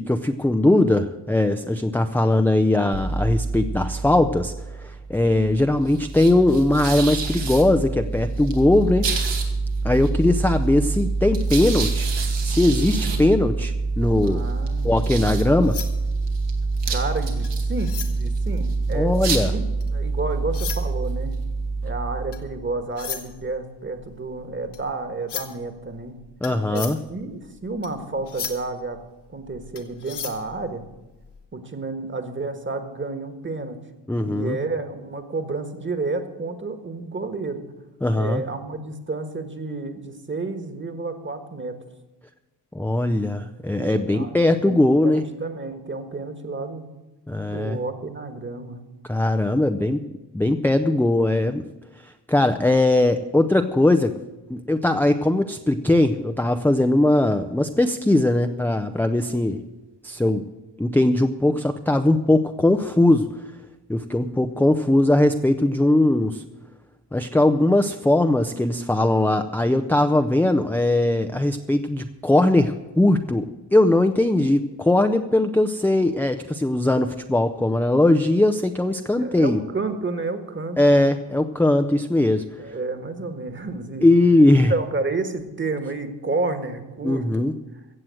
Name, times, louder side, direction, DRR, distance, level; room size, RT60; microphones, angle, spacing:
voice 1, 0.0-4.5 4.8-9.1 9.8-12.1 12.4-14.4 14.8-15.8 18.9-19.5 26.4-27.0 34.1-34.6 38.0-38.4 42.7-45.2 47.3-47.8 49.1-50.0 50.3-51.6 52.3-54.2 54.5-59.6 60.0-60.5 60.8-63.3 63.9-66.4 67.1-79.6 80.8-82.4 84.0-84.7 87.0-87.5, left 1 dB, 5° left, 6 dB, 0.5 m, -20 dB
sound 1, 2.9-22.8, right 3 dB, 80° right, 2.3 m, -26 dB
voice 2, 14.2-15.0 16.9-19.2 19.5-19.6 19.9-21.4 21.8-26.2 26.7-29.0 29.3-30.8 31.5-33.8 34.3-37.6 38.1-41.8 43.8-44.4 44.6-46.9 47.5-48.8 50.7-51.0 79.2-81.0 82.6-84.0 84.7-87.5, right 3 dB, 25° right, 8 dB, 1.7 m, -30 dB
sound 2, 15.6-20.1 20.4-31.4, left 7 dB, 70° left, 1.9 m, -37 dB
15.5 x 7.7 x 7.8 m, 1.1 s
cardioid pair, 100°, 42 cm